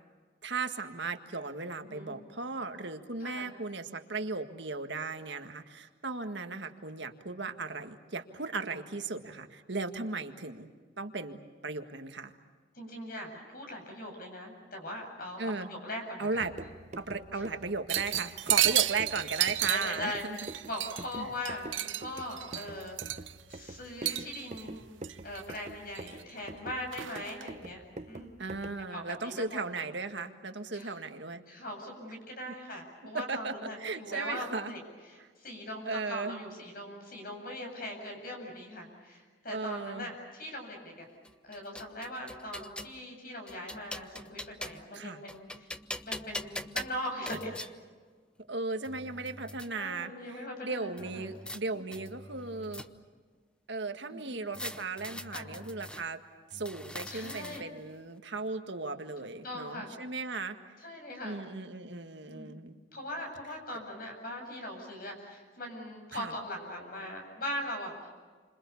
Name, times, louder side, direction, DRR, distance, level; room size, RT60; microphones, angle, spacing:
voice 1, 0.4-10.7 11.0-12.3 15.4-15.7 16.2-16.7 17.0-20.4 21.2-21.3 28.4-31.4 33.1-34.8 35.2-35.3 35.9-36.4 39.5-40.1 44.9-45.2 48.5-52.8 53.7-56.2 56.5-60.6 61.2-62.7 66.1-66.3, right 3 dB, 70° right, 6 dB, 1.8 m, -36 dB
voice 2, 1.8-2.1 3.2-3.5 12.7-15.4 15.7-16.5 17.3-17.4 19.7-23.0 23.5-24.9 25.2-28.3 28.9-29.7 30.7-31.0 31.5-34.8 35.1-41.1 41.4-45.7 46.0-47.6 49.8-51.3 51.7-51.8 54.1-54.3 55.3-55.5 57.1-57.6 59.4-59.9 60.8-61.4 62.3-62.6 62.9-68.1, left 1 dB, 50° left, 2 dB, 8.0 m, -40 dB
sound 1, 16.3-28.9, right 2 dB, 40° right, 0.8 m, -47 dB
sound 2, 17.9-21.1 21.5-23.5 24.0-24.6 25.0-25.6 26.0-26.5 26.9-27.5, right 13 dB, 85° right, 0.9 m, -32 dB
sound 3, 41.2-43.0 43.5-44.9 45.3-47.7 48.5-48.6 48.8-49.7 51.0-51.6 51.9-53.2 54.5-56.0 56.5-57.8, left 1 dB, 5° left, 0.7 m, -42 dB
29.0 x 26.5 x 7.1 m, 1.5 s
head